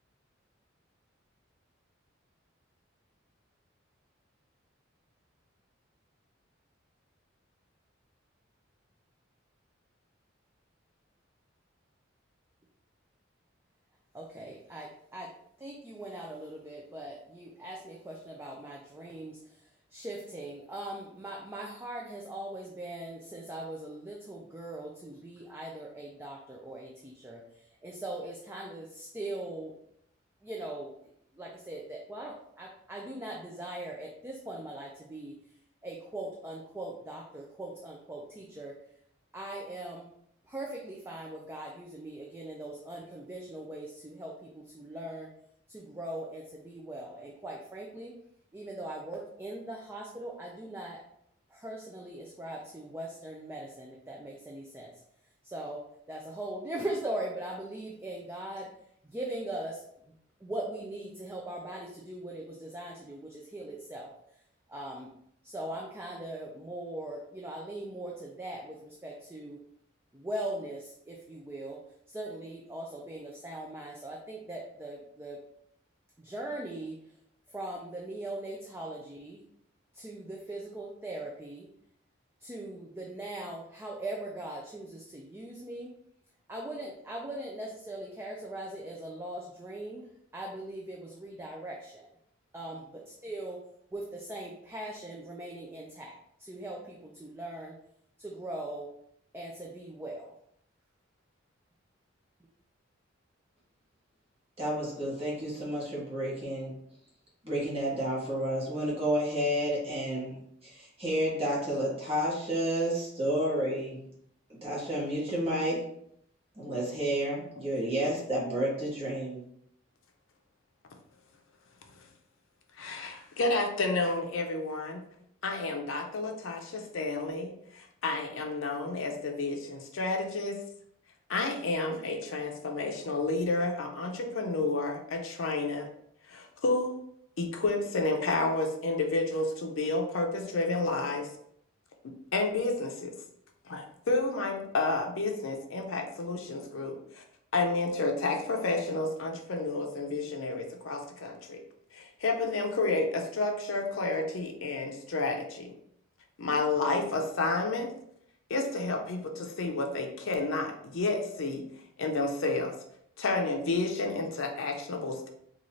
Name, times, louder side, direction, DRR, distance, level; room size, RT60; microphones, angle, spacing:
voice 1, 14.1-15.3 15.6-29.8 30.4-30.9 31.3-35.3 35.8-38.7 39.3-40.1 40.4-45.3 45.7-48.2 48.5-51.0 51.5-54.9 55.4-55.8 56.1-58.7 59.0-60.1 60.4-64.2 64.7-65.1 65.4-69.6 70.1-71.8 72.1-75.4 76.2-77.2 77.5-79.4 79.9-81.7 82.4-85.9 86.5-90.0 90.3-92.1 92.5-93.6 93.9-97.7 98.2-98.9 99.3-100.3, right 1 dB, 10° right, -2 dB, 0.3 m, -40 dB
voice 2, 104.6-106.8 107.4-110.4 110.6-114.1 114.6-115.8 116.5-119.4, right 1 dB, 30° right, -5 dB, 1.3 m, -30 dB
voice 3, 122.8-125.0 125.4-130.6 131.3-135.9 136.3-137.0 137.4-141.3 142.0-143.2 143.7-147.2 147.5-151.6 151.9-155.7 156.4-157.9 158.5-161.7 162.0-162.7 163.2-165.3, left 3 dB, 80° left, 4 dB, 0.5 m, -30 dB
3.9 x 2.4 x 3.1 m, 0.71 s
head